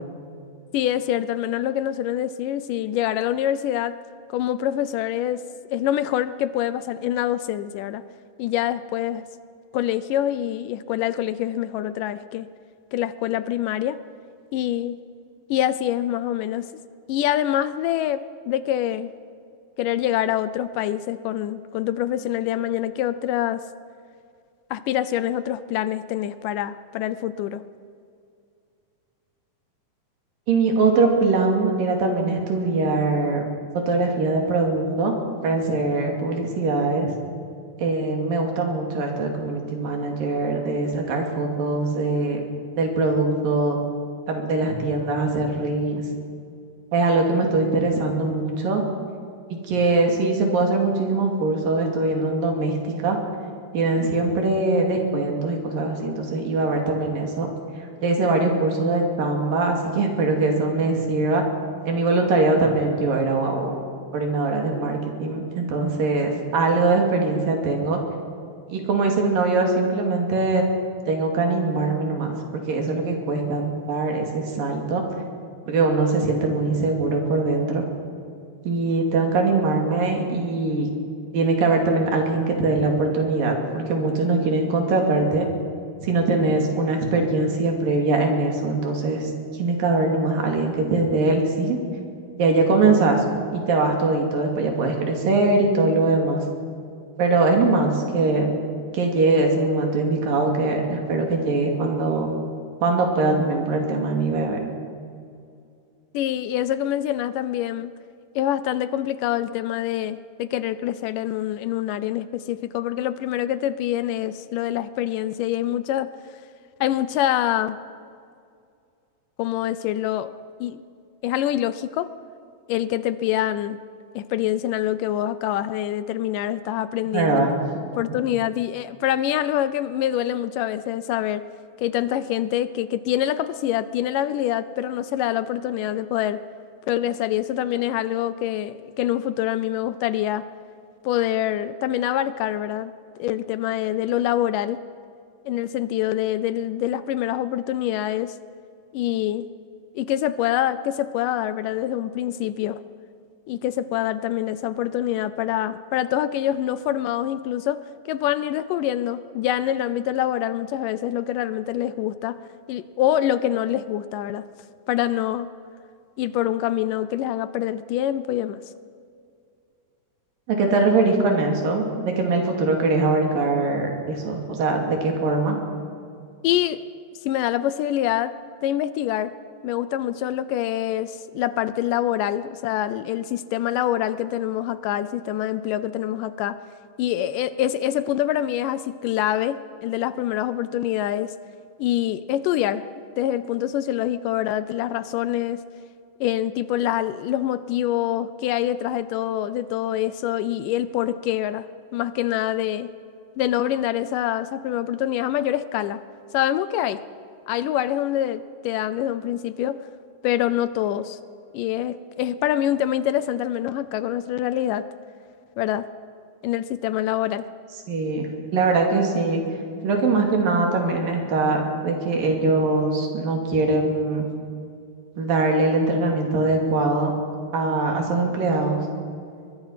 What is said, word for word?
Sí, es cierto, al menos lo que nos suelen decir, si llegar a la universidad como profesor es, es lo mejor que puede pasar en la docencia, ¿verdad? Y ya después colegio y, y escuela del colegio es mejor otra vez que, que la escuela primaria. Y, y así es más o menos. Y además de, de que querer llegar a otros países con, con tu profesionalidad mañana, ¿qué otras aspiraciones, otros planes tenés para, para el futuro? Y mi otro plan era también estudiar fotografía de producto para hacer publicidades. Eh, me gusta mucho esto de community manager, de sacar fotos de, del producto, tam- de las tiendas, hacer reels. Es algo que me estoy interesando mucho y que sí se puede hacer muchísimos cursos. Estoy viendo en doméstica, tienen siempre descuentos y cosas así, entonces iba a ver también eso. Ya hice varios cursos de Canva, así que espero que eso me sirva. En mi voluntariado también yo era wow, coordinadora de marketing, entonces algo de experiencia tengo. Y como dice mi novio, simplemente tengo que animarme nomás, porque eso es lo que cuesta, dar ese salto, porque uno se siente muy inseguro por dentro. Y tengo que animarme y tiene que haber también alguien que te dé la oportunidad, porque muchos no quieren contratarte si no tenés una experiencia previa en eso. Entonces, tiene que haber nomás alguien que te dé el sí y ahí ya comenzás y te vas todito. Después ya puedes crecer y todo lo demás. Pero es nomás que, que llegue ese momento indicado que espero que llegue cuando, cuando pueda también por el tema de mi bebé. Sí, y eso que mencionas también es bastante complicado el tema de, de querer crecer en un, en un área en específico, porque lo primero que te piden es lo de la experiencia y hay mucha, hay mucha, ¿cómo decirlo? Y es algo ilógico el que te pidan experiencia en algo que vos acabas de, de terminar, estás aprendiendo una ¿Verdad? oportunidad. Y eh, para mí es algo que me duele mucho a veces saber que hay tanta gente que, que tiene la capacidad, tiene la habilidad, pero no se le da la oportunidad de poder progresar. Y eso también es algo que, que en un futuro a mí me gustaría poder también abarcar, ¿verdad? El tema de, de lo laboral, en el sentido de, de- de las primeras oportunidades y, y que se pueda, que se pueda dar, ¿verdad? Desde un principio y que se pueda dar también esa oportunidad para, para todos aquellos no formados incluso que puedan ir descubriendo ya en el ámbito laboral muchas veces lo que realmente les gusta y- o lo que no les gusta, ¿verdad? Para no ir por un camino que les haga perder tiempo y demás. ¿A qué te referís con eso? ¿De que en el futuro querés abarcar eso? O sea, ¿de qué forma? Y si me da la posibilidad de investigar, me gusta mucho lo que es la parte laboral, o sea, el, el sistema laboral que tenemos acá, el sistema de empleo que tenemos acá. Y e- e- ese, ese punto para mí es así clave, el de las primeras oportunidades. Y estudiar desde el punto sociológico, ¿verdad? Las razones, en tipo la- los motivos que hay detrás de todo, de todo eso y, y el por qué, ¿verdad? Más que nada de, de no brindar esa- esas primeras oportunidades a mayor escala. Sabemos que hay, hay lugares donde te dan desde un principio, pero no todos. Y es, es para mí un tema interesante, al menos acá con nuestra realidad, ¿verdad? En el sistema laboral. Sí, la verdad que sí. Creo que más que nada también está de que ellos no quieren darle el entrenamiento adecuado a, a sus empleados.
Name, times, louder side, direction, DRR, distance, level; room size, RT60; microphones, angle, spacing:
voice 1, 0.7-4.0 4.3-5.4 5.7-8.0 8.4-9.3 9.7-12.5 12.9-14.0 14.5-15.0 15.5-16.7 17.1-19.1 19.8-23.6 24.7-27.6 54.0-54.1 106.1-107.9 108.4-116.1 116.8-117.8 119.4-120.3 120.6-120.8 121.2-122.1 122.7-123.8 124.2-127.5 128.0-131.4 131.8-136.4 136.9-140.4 141.1-142.9 143.2-144.8 145.5-148.4 148.9-149.5 149.9-152.8 153.5-162.4 162.7-164.4 164.9-165.5 166.2-168.6 176.4-176.8 177.2-178.3 178.6-179.3 179.6-186.6 187.0-191.3 191.8-192.8 193.2-195.6 196.2-201.7 201.9-202.9 203.4-206.0 206.3-207.0 207.5-209.8 210.2-211.2 211.5-214.9 215.6-215.9 216.4-217.5, left 12 dB, 80° left, 14 dB, 2.1 m, -25 dB
voice 2, 30.5-33.4 33.7-35.2 35.4-37.1 37.8-42.4 42.8-43.8 44.3-46.0 46.9-48.8 49.5-53.2 53.7-57.5 58.0-61.4 61.9-63.8 64.1-68.0 68.7-70.6 71.1-75.1 75.7-77.8 78.7-80.9 81.3-85.5 86.0-89.3 89.6-91.8 92.4-93.2 93.5-96.4 97.2-98.5 98.9-102.3 102.8-104.6 127.1-127.9 170.5-175.6 217.9-218.3 218.5-219.4 219.8-221.6 221.8-224.3 225.2-227.1 227.5-228.8, right 3 dB, 70° right, 2 dB, 4.4 m, -22 dB
22.5 x 22.0 x 5.8 m, 2.4 s
omnidirectional pair, 4.1 m